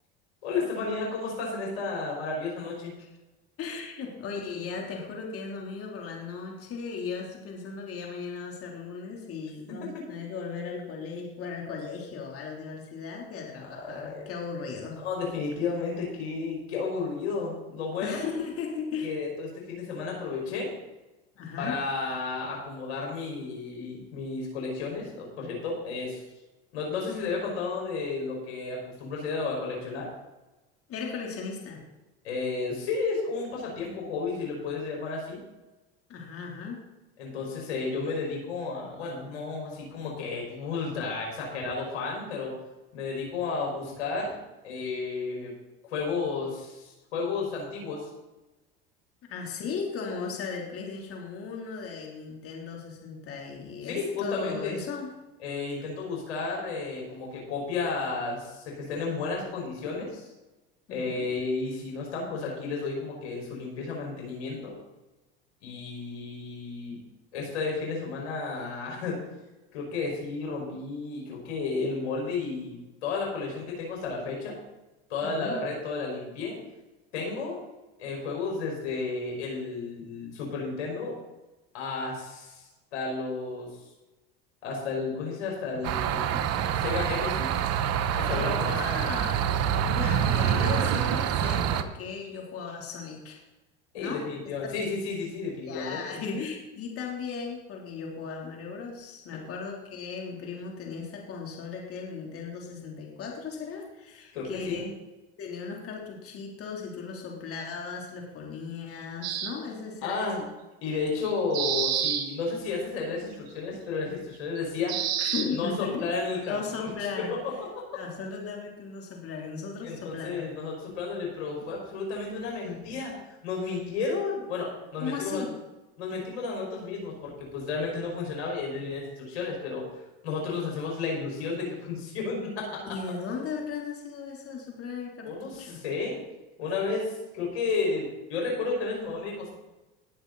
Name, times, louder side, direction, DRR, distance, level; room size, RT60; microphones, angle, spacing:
voice 1, 0.4-2.9 9.7-10.1 13.7-14.3 15.0-18.2 19.0-20.7 21.6-26.2 26.7-30.1 32.2-35.4 37.2-42.5 42.9-44.4 44.6-45.5 45.8-48.1 53.9-54.7 55.4-60.3 60.9-64.7 65.6-67.0 67.3-69.2 69.7-74.6 75.1-76.6 77.1-77.6 78.0-81.1 81.7-82.6 82.9-83.7 84.6-87.5 88.1-89.2 93.9-96.0 104.3-104.9 110.0-110.4 110.8-115.0 115.5-116.9 117.2-117.8 119.8-123.1 123.4-125.4 126.0-129.8 130.2-132.8 135.2-136.2 136.6-139.5, left 4 dB, 85° left, -1 dB, 5.1 m, -32 dB
voice 2, 3.6-15.0 18.0-19.2 21.3-21.8 30.9-31.8 36.1-36.8 49.3-55.1 60.9-61.3 75.2-75.6 88.3-93.4 94.0-94.2 95.6-104.9 105.4-110.5 115.2-117.3 117.9-120.5 125.0-125.6 132.9-135.8, left 5 dB, 45° left, -1 dB, 3.2 m, -37 dB
sound 1, 85.8-91.8, right 9 dB, 55° right, 1.0 m, -26 dB
sound 2, 109.2-109.5 111.2-112.2 112.7-112.8 114.6-115.5, right 9 dB, 75° right, 1.6 m, -28 dB
19.5 x 7.1 x 4.1 m, 1.1 s
supercardioid pair, 95°, 31 cm